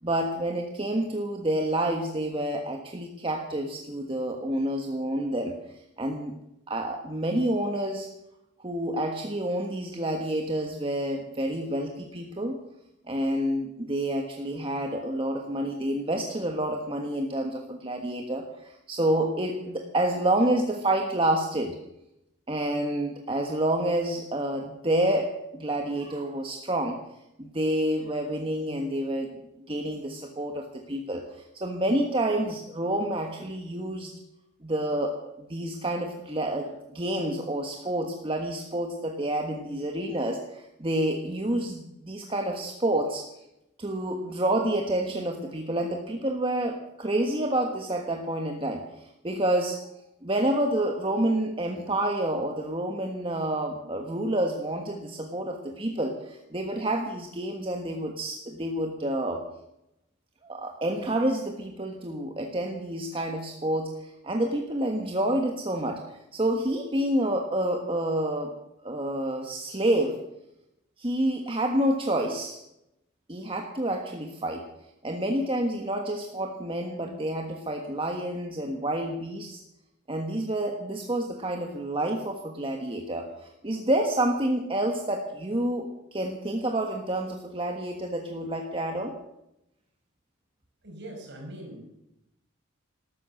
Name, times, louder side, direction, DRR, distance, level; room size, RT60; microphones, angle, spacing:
voice 1, 0.0-5.5 6.0-6.3 6.7-8.1 8.6-12.6 13.1-21.7 22.5-27.0 27.4-29.3 29.7-34.1 34.6-43.3 43.8-49.8 50.2-59.4 60.4-68.5 68.8-70.2 71.0-72.6 73.3-74.6 75.0-79.6 80.1-89.2, right 1 dB, 25° right, 2 dB, 1.4 m, -28 dB
voice 2, 90.8-91.9, right 1 dB, 55° right, 2 dB, 5.1 m, -41 dB
13.5 x 12.5 x 7.7 m, 0.86 s
head